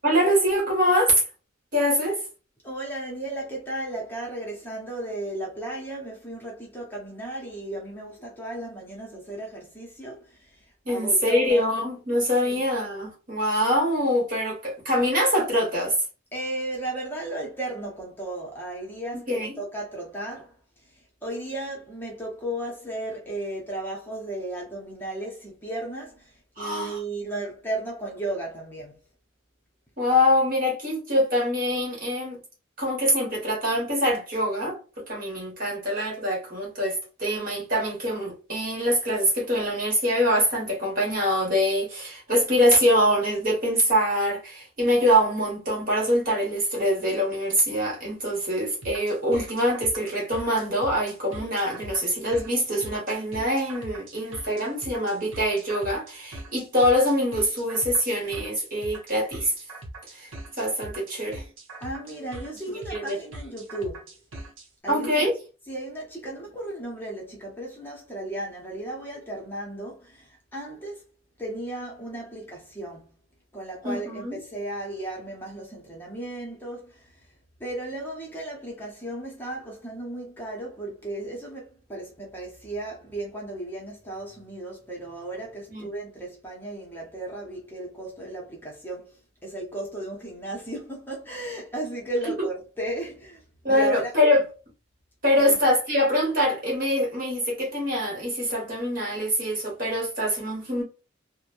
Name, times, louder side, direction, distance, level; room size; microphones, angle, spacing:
voice 1, 0.0-1.2 1.7-2.2 10.8-16.0 19.1-19.6 26.6-27.0 30.0-32.4 32.8-59.5 60.1-60.3 60.6-61.4 62.7-63.2 64.9-65.3 73.8-74.4 85.7-85.9 92.4-92.5 93.6-94.4 95.2-100.8, equal, 45° right, 1.5 m, -24 dB
voice 2, 2.6-11.7 12.4-12.6 16.3-29.0 61.8-64.1 64.8-65.3 65.7-71.0 71.4-73.1 73.5-77.3 77.6-94.1 95.5-95.6, right 1 dB, 10° left, 0.7 m, -35 dB
sound 1, 48.8-64.7, right 1 dB, 80° right, 0.8 m, -41 dB
3.1 x 2.1 x 2.5 m
head